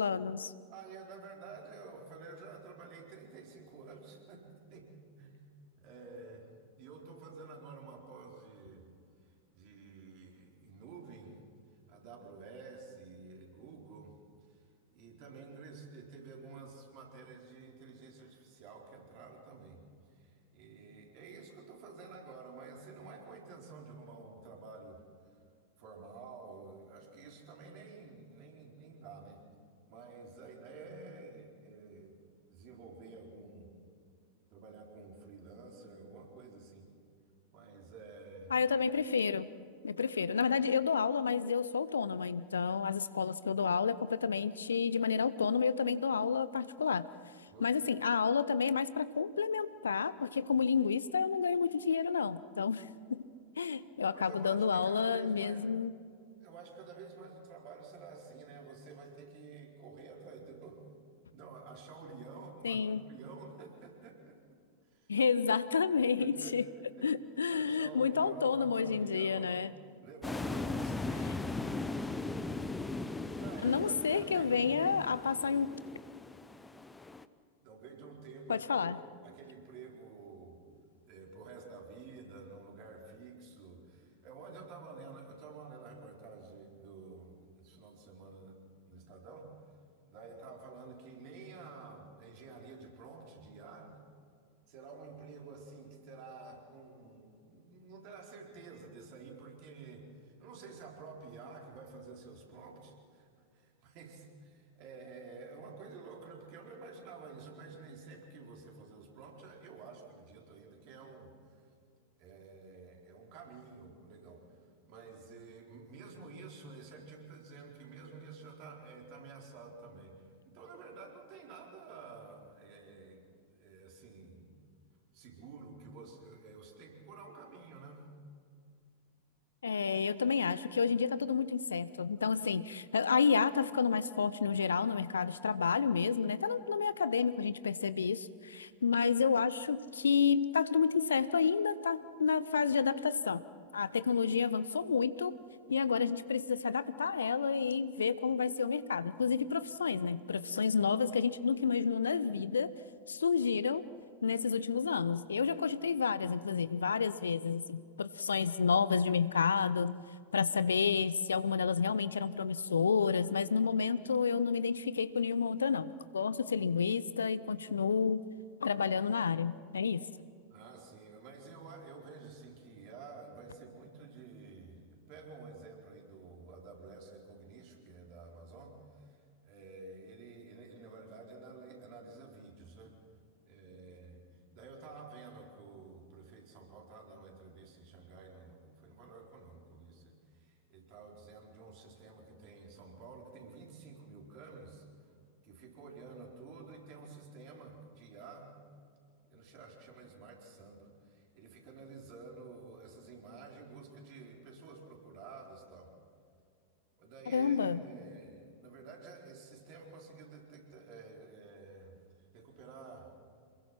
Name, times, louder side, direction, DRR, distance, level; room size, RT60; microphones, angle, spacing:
voice 1, 0.0-0.5 38.5-39.5 39.8-47.0 47.6-53.2 53.6-55.9 62.6-63.0 65.1-66.6 67.0-69.7 73.6-75.8 78.5-79.0 129.6-143.4 143.7-145.3 145.7-152.7 153.1-153.8 154.2-160.0 160.3-168.2 168.6-170.0 207.3-207.8, left 6 dB, 70° left, 17 dB, 0.6 m, -30 dB
voice 2, 0.7-4.9 5.2-5.4 5.8-8.9 9.3-11.4 11.9-14.2 14.5-14.7 14.9-19.8 20.1-25.1 25.8-29.4 29.8-33.7 34.5-36.9 37.5-38.5 47.5-47.7 54.1-55.7 56.4-60.9 61.3-64.4 64.9-65.1 66.2-67.1 67.5-69.6 70.0-71.4 71.7-72.6 72.9-75.0 77.6-80.6 81.0-89.7 90.1-94.0 94.7-111.3 112.2-124.6 125.1-128.1 170.5-183.0 183.4-184.2 184.5-195.1 195.4-198.6 199.3-205.9 207.0-213.1, right 4 dB, 45° right, 0 dB, 4.3 m, -51 dB
sound 1, 70.2-77.2, left 2 dB, 10° left, 0.8 m, -38 dB
27.5 x 21.5 x 5.9 m, 2.3 s
figure-of-eight pair, 90°, 0 cm